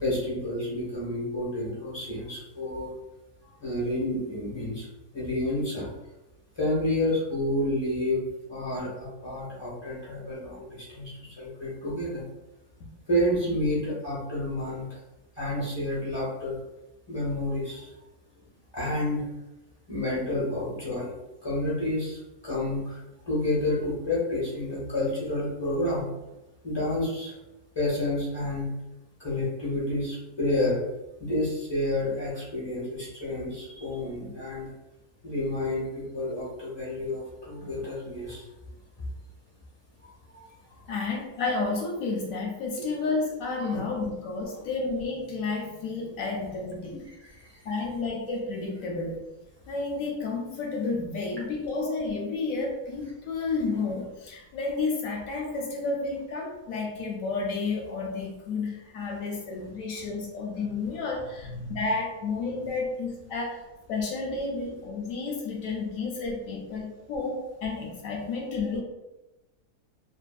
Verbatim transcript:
festivals become important occasions for uh, re- means reunion. Families who live far apart often travel long distance to celebrate together. Friends meet after months and share laughter, memories, and mental of joy. Communities come together to practice in the cultural program, dance, patience, and collectivity's prayer. This shared experience strengthens bond and remind people of the value of togetherness. And I also feel that festivals are loved because they make life feel empty and like a predictable and in the comfortable way because uh, every year people know when the certain festival will come like a birthday or the good harvest celebrations or the new year, that knowing that this a special day will always return gives a people hope and excitement to look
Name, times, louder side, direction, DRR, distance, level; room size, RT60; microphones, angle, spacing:
voice 1, 0.0-2.9 3.6-4.9 5.1-5.9 6.6-8.2 8.5-12.2 13.1-15.0 15.4-16.6 17.1-17.9 18.7-19.3 19.9-21.1 21.4-23.0 23.3-26.1 26.6-27.3 27.7-28.7 29.2-30.8 31.2-34.7 35.2-38.4 40.3-40.5 43.7-43.8 46.9-47.7 61.4-61.8, left 1 dB, 40° left, -7 dB, 0.4 m, -29 dB
voice 2, 40.9-47.1 47.7-49.2 49.7-63.6 63.9-68.8, left 3 dB, 70° left, -1 dB, 0.9 m, -31 dB
2.6 x 2.5 x 2.3 m, 1.0 s
omnidirectional pair, 1.7 m